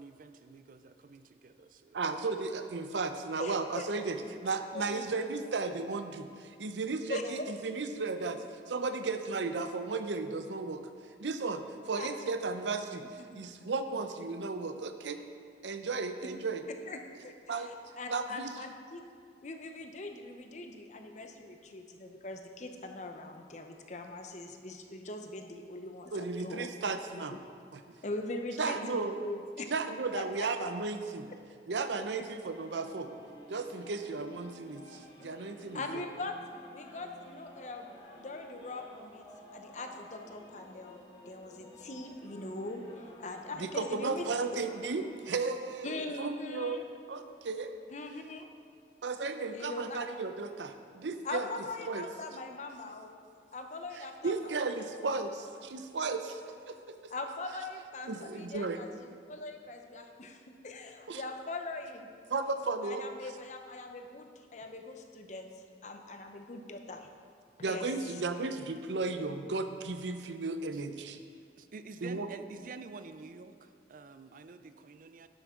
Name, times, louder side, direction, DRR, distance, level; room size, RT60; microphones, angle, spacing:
voice 1, 0.0-2.0 70.7-70.8 71.6-75.3, right 4 dB, 50° right, 11 dB, 0.4 m, -49 dB
voice 2, 1.9-10.9 11.2-15.2 15.6-16.6 17.5-17.7 18.1-18.5 26.1-27.4 27.7-27.8 28.6-29.2 29.7-31.3 31.7-33.1 33.5-36.0 43.6-47.8 49.0-51.5 51.9-52.4 53.9-57.1 58.1-58.8 61.1-61.2 62.3-63.1 67.6-71.2 72.0-72.3, right 3 dB, 90° right, 8 dB, 0.6 m, -35 dB
voice 3, 3.4-3.8 4.7-5.0 7.1-7.5 12.0-12.1 13.3-13.4 16.9-17.0 17.2-17.7 18.0-19.0 19.4-26.7 27.3-27.4 28.0-29.7 30.1-30.7 32.0-32.1 35.7-36.4 36.7-39.3 39.5-41.0 41.3-42.8 43.2-44.2 45.8-46.8 47.9-48.5 49.5-50.0 51.2-53.2 53.5-54.9 57.1-62.1 62.8-65.5 65.8-67.1 67.6-67.9, left 2 dB, 40° left, 5 dB, 0.8 m, -41 dB
sound 1, 32.5-45.4, left 1 dB, 25° left, 1.2 m, -53 dB
11.5 x 8.2 x 3.7 m, 2.3 s
head